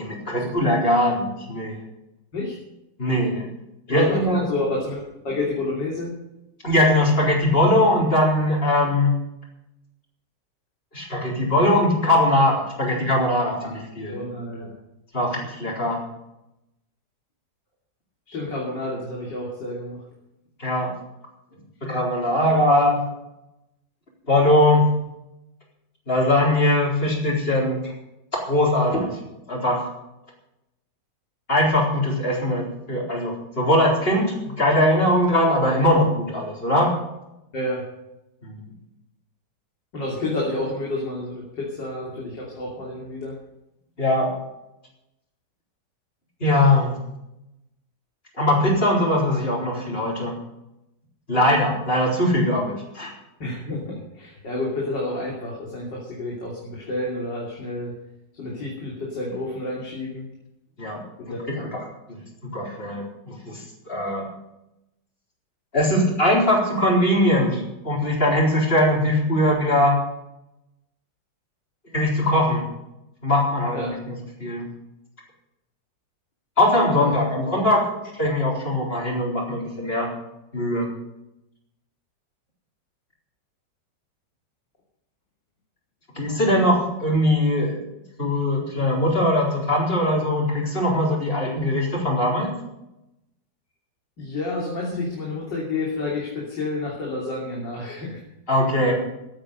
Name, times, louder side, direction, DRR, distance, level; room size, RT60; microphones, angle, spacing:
voice 1, 0.0-1.8 3.0-3.5 3.9-4.5 6.6-9.1 10.9-14.1 15.1-16.0 20.6-20.9 21.8-23.1 24.3-24.9 26.1-27.9 28.3-29.2 29.5-29.9 31.5-36.9 38.4-38.5 44.0-44.3 46.4-46.9 48.4-50.3 51.3-53.1 60.8-61.0 61.5-61.8 62.4-64.3 65.7-70.0 71.9-72.7 73.2-74.1 74.4-74.7 76.6-77.9 78.1-80.1 80.5-80.9 86.2-87.8 88.2-92.5 98.5-98.9, left 1 dB, 30° left, -1 dB, 4.2 m, -21 dB
voice 2, 3.9-6.1 13.6-13.7 14.1-14.7 18.3-20.0 37.5-37.8 39.9-43.4 53.4-57.9 58.4-60.3 61.2-61.4 73.7-74.0 76.9-77.1 86.4-86.5 94.2-98.9, left 2 dB, 85° left, -3 dB, 3.7 m, -30 dB
15.5 x 8.9 x 6.8 m, 0.88 s
omnidirectional pair, 1.9 m